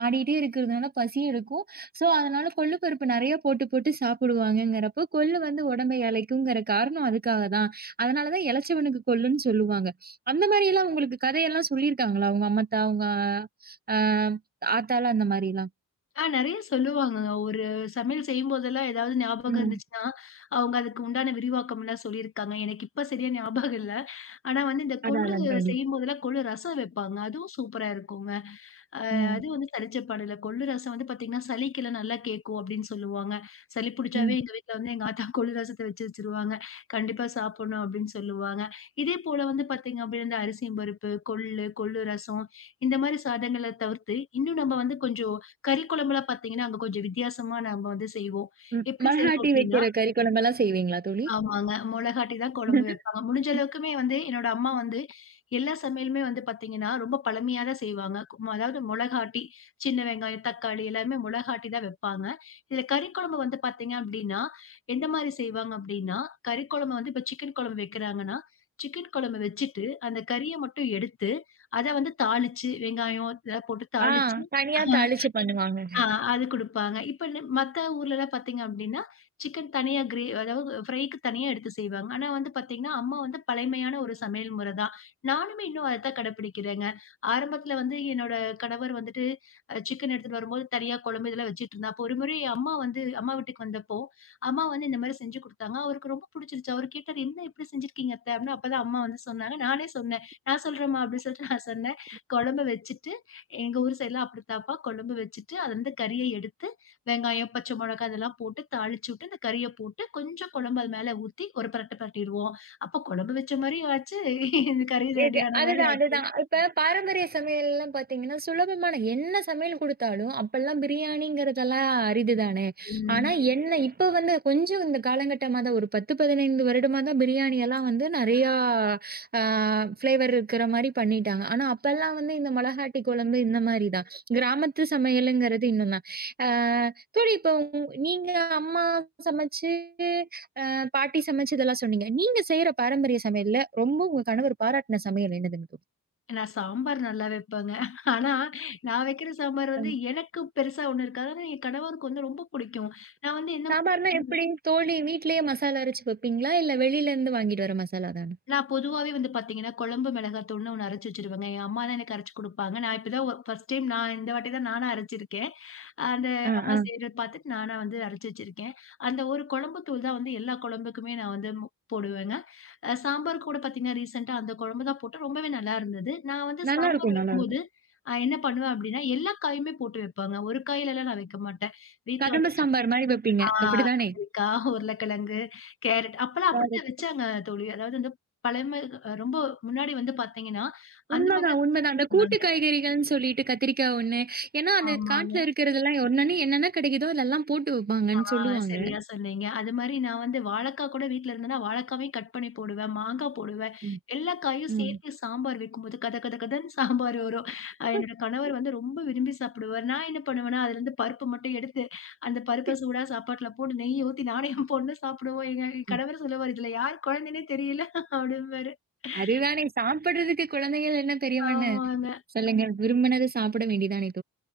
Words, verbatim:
ஆடிட்டே இருக்கிறதுனால பசி எடுக்கும். ஸோ, அதனால கொள்ளு பருப்பு நெறைய போட்டு, போட்டு சாப்பிடுவாங்கங்கிறப்போ, கொள்ளு வந்து உடம்ப இளைக்குங்கிற காரணம் அதுக்காக தான். அதனால தான் இளைச்சவனுக்கு கொள்ளுன்னு சொல்லுவாங்க. அந்த மாரியெல்லாம் உங்களுக்கு கதையெல்லாம் சொல்லியிருக்காங்களா? உங்க அம்மத்தா, உங்க அ ஆத்தாலாம் அந்த மாரிலாம்? ஆ நெறைய சொல்லுவாங்கங்க. ஒரு சமையல் செய்யும்போதெல்லாம் ஏதாவது ஞாபகம் ம். இருந்துச்சுன்னா, அவங்க அதுக்கு உண்டான விரிவாக்கம்லாம் சொல்லியிருக்காங்க. எனக்கு இப்ப சரியா ஞாபகம் இல்ல. ஆனா வந்து இந்த அதான், கொள்ளு அதான் தோழி. செய்யும்போதெல்லாம் கொள்ளு ரசம் வைப்பாங்க. அதுவும் சூப்பரா இருக்குங்க. அ ம். அது வந்து சலிச்ச பாடு இல்ல. கொள்ளு ரசம் வந்து பார்த்தீங்கன்னா, சளிக்கெல்லாம் நல்லா கேட்கும் அப்படின்னு சொல்லுவாங்க. சளி புடிச்சாவே ம். எங்க வீட்ல வந்து எங்க ஆத்தா கொள்ளு ரசத்த வச்சு வச்சுருவாங்க. கண்டிப்பா சாப்பிடணும் அப்படின்னு சொல்லுவாங்க. இதே போல வந்து பார்த்தீங்க அப்படின்னா, இந்த அரிசியும் பருப்பு, கொள்ளு, கொள்ளு ரசம் இந்த மாரி சாதங்கள தவிர்த்து, இன்னும் நம்ம வந்து கொஞ்சம் கறி குழம்புலாம் பார்த்தீங்கன்னா, அங்க கொஞ்சம் வித்தியாசமா நம்ம வந்து செய்வோம். ம். எப்படி செய்வோம் மல்ஹாட்டி அப்படின்னா வைக்கிற கறி குழம்பெல்லாம் செய்வீங்களா தோழி? ஆமாங்க. மொளகாட்டி தான் குழம்பு வைப்பாங்க. முடிஞ்ச அளவுக்குமே வந்து என்னோட அம்மா வந்து எல்லா சமையலுமே வந்து பார்த்தீங்கன்னா, ரொம்ப பழமையா தான் செய்வாங்க. கு அதாவது மொளகாட்டி, சின்ன வெங்காயம், தக்காளி எல்லாமே மொளகாட்டி தான் வைப்பாங்க. இதுல கறி குழம்பு வந்து பார்த்தீங்க அப்டின்னா, எந்த மாரி செய்வாங்க அப்டின்னா, கறி குழம்பு வந்து இப்ப சிக்கன் குழம்பு வைக்கிறாங்கன்னா, சிக்கன் குழம்பு வச்சுட்டு, அந்த கறிய மட்டும் எடுத்து, அத வந்து தாளிச்சு, வெங்காயம் இதெல்லாம் போட்டு ஆ, தாளிச்சு தனியா தாளிச்சு பண்ணுவாங்க. ஆ அது குடுப்பாங்க. இப்ப ந மத்த ஊர்லலாம் பார்த்தீங்க அப்டின்னா, சிக்கன் தனியா கிரே அதாவது ஃப்ரைக்கு தனியா எடுத்து செய்வாங்க. ஆனா வந்து பார்த்தீங்கன்னா, அம்மா வந்து பழைமையான ஒரு சமையல் முறை தான். நானுமே இன்னும் அதத்தான் கடைப்பிடிக்கிறேங்க. ஆரம்பத்துல வந்து என்னோட கணவர் வந்துட்டு அ சிக்கன் எடுத்துட்டு வரும்போது தனியா குழம்பு இதெல்லாம் வச்சுட்டு இருந்தா. அப்போ ஒரு முறை அம்மா வந்து அம்மா வீட்டுக்கு வந்தப்போ, அம்மா வந்து இந்த மாரி செஞ்சு குடுத்தாங்க. அவருக்கு ரொம்ப புடிச்சிருச்சு. அவரு கேட்டாரு, "என்ன இப்டி செஞ்சிருக்கீங்க அத்த?" அப்டின்னு அப்பதான் அம்மா வந்து சொன்னாங்க. நானே சொன்னேன். "நான் சொல்றேன்ம்மா" அப்டின்னு சொல்லிட்டு நான் சொன்னேன். குழம்ப வச்சுட்டு எங்க ஊர் சைட்லாம் அப்படித்தாப்பா குழம்பு வச்சுட்டு, அதுலருந்து கறிய எடுத்து, வெங்காயம், பச்சை மொளகா அதெல்லாம் போட்டு தாளிச்சு விட்டு, இந்த கறிய போட்டு கொஞ்சம் குழம்பு அது மேல ஊத்தி ஒரு பிரட்டு பிரட்டிருவோம். அப்ப குழம்பு வச்ச மாரியும் ஆச்சு, இந்த கறி எது ரெடியான மாரியும் அதுதான், ஆச்சு. அதுதான். இப்ப பாரம்பரிய சமையல்லாம் பார்த்தீங்கன்னா, சுலபமான என்ன சமையல் குடுத்தாலும், அப்பல்லாம் பிரியாணிங்கிறதெல்லாம் அரிது தானே! ஆனா ம். என்ன இப்ப வந்து கொஞ்சம் இந்த காலகட்டமா தான் ஒரு பத்து, பதினைந்து வருடமா தான் பிரியாணி எல்லாம் வந்து நெறையா ஆ ஃப்ளேவர் இருக்கிற மாரி பண்ணிட்டாங்க. ஆனா அப்பல்லாம் வந்து இந்த மொளகாட்டி குழம்பு இந்த மாரி தான். கிராமத்து சமையலுங்கிறது இன்னும் தான். ஆ தோழி இப்போ நீங்க அம்மா சமைச்சு அ பாட்டி சமைச்சதெல்லாம் சொன்னீங்க. நீங்க செய்ற பாரம்பரிய சமையல்ல ரொம்ப உங்க கணவர் பாராட்டுன சமையல் என்னதுங்க தோழி? நான் சாம்பார் நல்லா வைப்பேங்க. ஆனா, நான் வைக்கிற சாம்பார் வந்து ம். எனக்கு பெருசா ஒண்ணும் இருக்காது. ஆனா, என் கணவருக்கு வந்து ரொம்ப பிடிக்கும். நான் வந்து என்ன சாம்பார்னா எப்படி தோழி வீட்லயே மசாலா அரைச்சு வைப்பீங்களா? இல்ல வெளில இருந்து வாங்கிட்டு வர மசாலா தானா? நான் பொதுவாவே வந்து பார்த்தீங்கன்னா, குழம்பு மிளகாத்தூள்னு ஒண்ணு அரைச்சு வச்சுருவேங்க. என் அம்மா தான் எனக்கு அரைச்சு குடுப்பாங்க. நான் இப்ப தான் ஒ ஃபர்ஸ்ட் டைம் நான் இந்த வாட்டி தான் நானா அரைச்சிருக்கேன். அந்த ஆ, அம்மா ஆ. செய்றத பார்த்துட்டு நானா வந்து அரைச்சு வச்சிருக்கேன். அந்த ஒரு குழம்பு தூள் தான் வந்து எல்லா குழம்புக்குமே நான் வந்து மு போடுவேங்க. அ சாம்பார் கூட பார்த்தீங்கன்னா, ரீசென்ட்டா அந்த குழம்பு தான் போட்டேன். ரொம்பவே நல்லா இருந்தது. நான் வந்து சாம்பார் நல்லாருக்கும், வைக்கும்போது, நல்லாருக்கும். அ என்ன பண்ணுவேன் அப்டின்னா, எல்லா காயுமே போட்டு வைப்பேங்க. ஒரு காயிலலாம் நான் வைக்க மாட்டேன். வீட்ல கதம்ப வந்து சாம்பார் மாரி வைப்பீங்க. ஆ அப்படிதானே? கத்திரிக்காய், உருளைக்கிழங்கு, கேரட் அப்பலாம் அப்படித்தான் கரெக்ட். வச்சாங்க தோழி. அதாவது வந்து பழமை அ ரொம்ப முன்னாடி வந்து பார்த்தீங்கன்னா, அந்த மாரி உண்மதான், தான் உண்மதான். அந்த கூட்டு செஞ்சிருந்தாங்க. காய்கறிகள்னு சொல்லிட்டு கத்திரிக்காய் ஒண்ணு, ஏன்னா அந்த ஆமாங்க. காட்டுல இருக்கிறதெல்லாம் ஒண்ணொண்ணு என்னென்ன கிடைக்குதோ அதெல்லாம் போட்டு ஆ வைப்பாங்கன்னு சொல்லுவாங்க. சரியா சொன்னீங்க. அது மாரி நான் வந்து வாழைக்கா கூட வீட்ல இருந்ததுன்னா, வாழைக்காவையும் கட் பண்ணி போடுவேன். மாங்காய் போடுவேன். ம், எல்லா காயும் ம். சேர்த்து சாம்பார் வைக்கும்போது கத கத கதன்னு சாம்பார் வரும். அ என்னோட கணவர் வந்து ரொம்ப விரும்பி சாப்பிடுவாரு. நான் என்ன பண்ணுவேன்னா, அதுலருந்து பருப்பு மட்டும் எடுத்து, அந்த பருப்ப சூடா சாப்பாட்டுல போட்டு நெய் ஊத்தி நானும் என் பொண்ணும் சாப்பிடுவோம். எங்க என் கணவர் சொல்லுவாரு, "இதுல யார் குழந்தைன்னே தெரியல" அப்படிம்பாரு. அதுதானே சாப்பிடுறதுக்கு குழந்தைகள் என்ன பெரியவன்னு? ஆமாங்க. சொல்லுங்க. விரும்பினத சாப்பிட வேண்டியதானே தோழி.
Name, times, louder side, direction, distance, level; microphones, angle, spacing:
voice 1, 0.0-15.7 19.5-19.8 25.0-25.8 29.1-29.4 34.1-34.4 48.7-51.3 52.7-53.0 74.0-76.0 115.2-145.7 149.8-150.0 153.7-158.4 166.4-166.9 176.6-177.4 182.2-184.1 186.5-186.7 191.1-199.0 203.8-204.0 204.7-205.0 207.9-208.0 215.9-216.0 219.1-221.8 222.3-224.2, right 4 dB, 30° right, 0.5 m, -26 dB
voice 2, 16.2-49.9 51.3-68.5 68.8-71.4 71.7-74.5 74.7-75.3 75.9-116.2 122.9-123.4 146.3-153.7 154.1-154.4 158.5-177.7 178.1-182.7 183.4-183.9 184.2-188.1 188.4-191.6 192.1-192.4 194.8-195.5 198.1-218.8 219.0-219.4 221.4-222.2, left 7 dB, 40° left, 0.7 m, -31 dB
wide cardioid pair, 120°, 34 cm